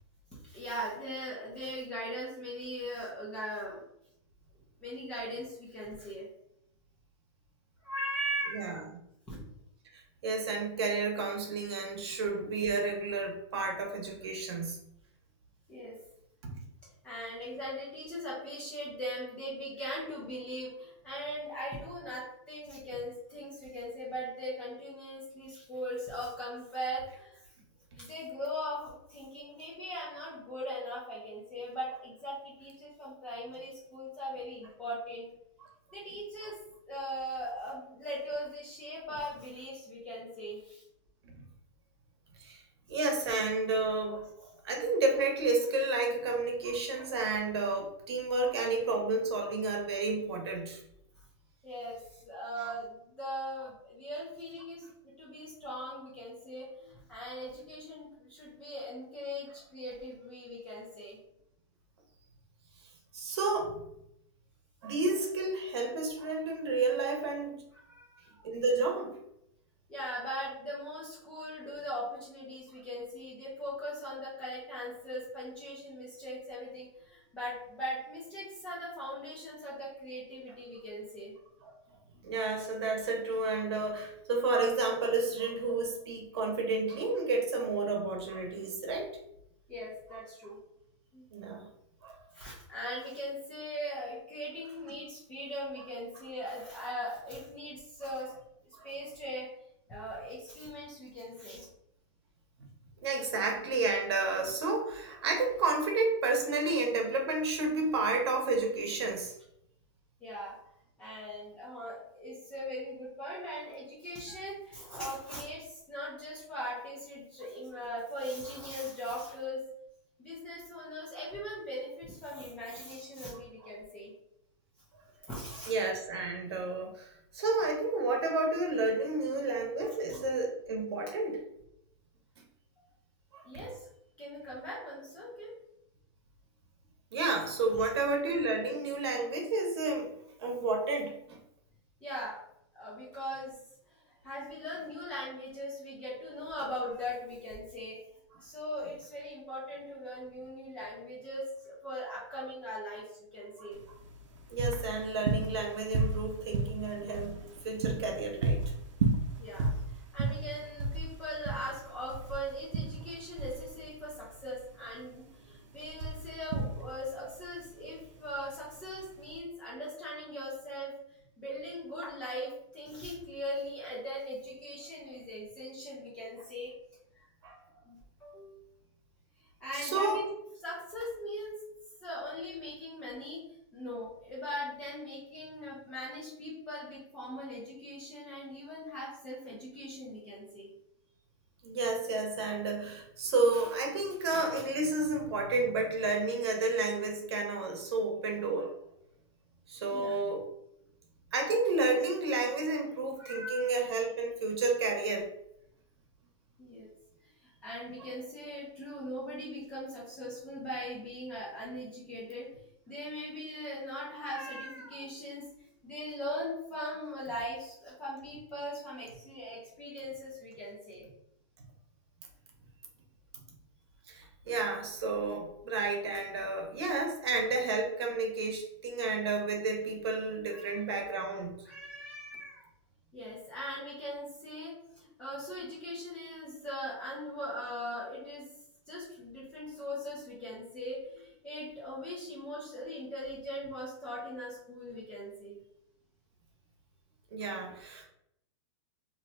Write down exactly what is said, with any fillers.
Yeah, they they guide us many uh, gu- many guidance we can say. Yeah. Yes, and career counseling and should be a regular part of educations. Yes. And exactly teachers appreciate them, they began to believe, and I do nothing we can things we can say, but they continuously scolds or compare. They grow up thinking maybe I'm not good enough I can say, but exactly teachers from primary schools are very important. They teach us uh, um, letters, they shape our beliefs we can say. Yes, and uh, I think definitely a skill like communications and uh, teamwork, any problem solving are very important. Yes, uh, the real feeling is to be strong, we can say, and education should be encourage creativity, we can say. So these skill help a student in real life and in the job. Yeah, but the most school do the opportunities we can see. They focus on the correct answers, punctuation mistakes, everything. But but mistakes are the foundations of the creativity, we can say. Yeah, so that's a true. And uh, so, for example, a student who speak confidently gets some more opportunities, right? Yes, that's true. Yeah. And we can say uh, creating needs freedom, we can say uh, uh, it needs uh, sp- space to uh, experiments, we can say. Exactly, and uh, so I think confident personally and development should be part of educations. Yeah, and uh, it's a very good point. And education uh, creates not just for artists, it's um, uh, for engineers, doctors, business owners, everyone benefits from imagination only, we can say. Yes, and uh, so I think what about you learning new language is uh, important. Yes, can you come back once again? Yeah, so what about you learning new language is um, important. Yeah, uh, because as we learn new languages, we get to know about that, we can say. So it's very important to learn new new languages for upcoming our lives, we can say. Yes, and learning language improve thinking and help future career, right? Yeah, and we can people ask often, is education necessary for success? And we will say uh, success if uh, success means understanding yourself, building good life, thinking clearly, and then education is essential, we can say. And but So if success means uh, only making money, no, but then making uh, manage people with formal education and even have self education, we can say. yes, yes, and uh, so I think uh, English is important, but learning other language can also open door. Yeah. So I think learning language improve thinking and help in future career. Yes, and we can say true. Nobody becomes successful by being uh, uneducated. They maybe uh, not have certifications. They learn from lives, from people's, from ex- experiences, we can say. Yeah, so right and uh, yes, and uh, help communicating and uh, with the people different backgrounds. Yes, and we can say uh, so. Education is uh, un- uh, it is just different sources. We can say it. Uh, which emotionally intelligent was taught in a school. We can say. Yeah,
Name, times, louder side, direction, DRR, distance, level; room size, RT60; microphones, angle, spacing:
voice 1, 0.4-3.8 4.8-6.3 7.8-8.8 9.3-9.4 15.7-16.0 17.0-27.4 27.9-35.3 35.9-36.6 36.9-40.8 51.6-61.2 67.8-68.5 69.9-81.3 89.7-90.6 91.1-91.2 92.3-98.3 98.6-99.5 99.9-101.7 110.2-110.6 111.0-119.6 120.2-124.1 125.3-125.7 130.1-130.2 133.4-133.8 134.2-135.5 137.7-137.9 142.0-142.4 142.7-143.6 143.9-148.0 148.4-153.8 159.4-170.9 171.4-176.7 177.1-177.3 177.9-178.6 179.4-180.2 180.6-181.6 182.0-183.4 183.7-190.7 199.9-200.2 203.2-203.9 206.6-206.9 207.2-212.5 212.9-215.5 215.8-221.1 224.7-224.8 230.5-230.8 231.6-232.7 233.1-238.5 238.9-245.6, equal, 5° left, -6 dB, 0.3 m, -40 dB
voice 2, 9.9-14.8 29.4-29.5 41.2-41.3 42.4-42.6 42.9-50.8 63.1-63.8 64.8-67.6 68.4-69.1 81.6-81.7 82.2-89.2 91.3-91.7 92.0-92.2 98.8-98.9 103.0-109.3 125.7-131.4 133.3-133.4 137.1-140.1 140.4-141.4 153.6-153.7 154.5-158.6 177.4-177.6 179.7-180.2 191.6-198.7 199.7-200.4 201.3-205.3 224.1-231.5 247.3-248.0, right 3 dB, 60° right, 2 dB, 0.8 m, -31 dB
sound 1, 153.7-169.4, right 3 dB, 85° right, 0.6 m, -34 dB
2.7 x 2.1 x 4.0 m, 0.76 s
supercardioid pair, 180°, 16 cm